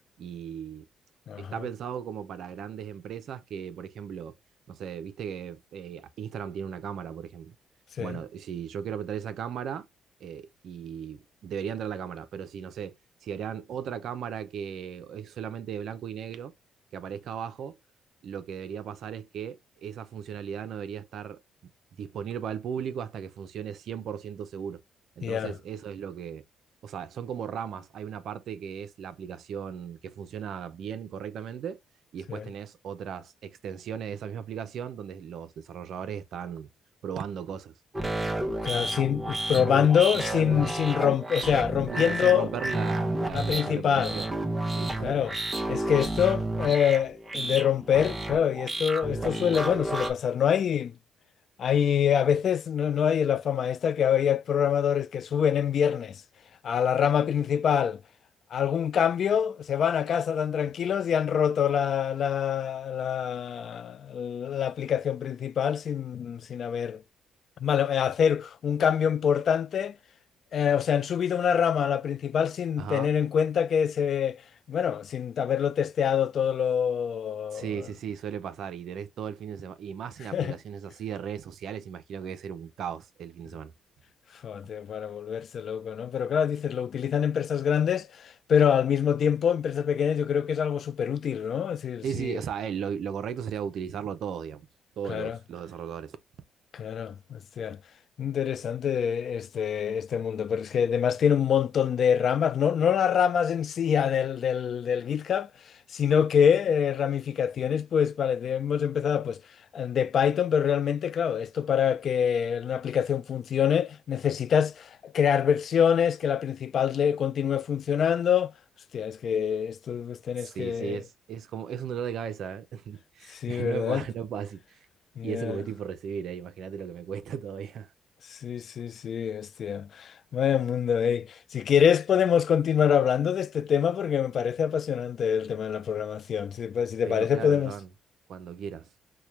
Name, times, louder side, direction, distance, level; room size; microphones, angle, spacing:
voice 1, 0.2-0.9 1.3-4.4 4.7-7.5 8.0-9.9 10.2-13.0 13.2-16.5 16.9-17.8 18.2-21.4 22.0-24.8 25.2-26.4 26.8-31.8 32.1-36.7 37.0-37.7 41.9-44.3 44.8-45.2 72.8-73.1 77.5-83.7 92.0-94.7 95.0-96.2 120.4-124.8 125.2-127.9 137.0-137.9 138.3-138.9, right 8 dB, 70° right, 0.6 m, -36 dB
voice 2, 1.3-1.6 8.0-8.2 25.2-25.5 32.3-32.4 38.6-42.5 43.3-44.2 45.0-45.4 45.7-50.9 51.6-56.2 56.6-58.0 58.5-67.0 67.6-70.0 70.5-74.4 74.7-77.9 80.3-80.5 84.4-92.4 95.1-95.4 96.7-97.8 98.2-105.5 105.9-109.4 109.7-118.5 118.9-121.0 123.3-124.0 125.2-125.6 128.3-137.7, left 8 dB, 60° left, 0.3 m, -25 dB
sound 1, 37.9-50.1, right 1 dB, 15° right, 0.8 m, -31 dB
4.3 x 2.2 x 3.1 m
cardioid pair, 90°, 0 cm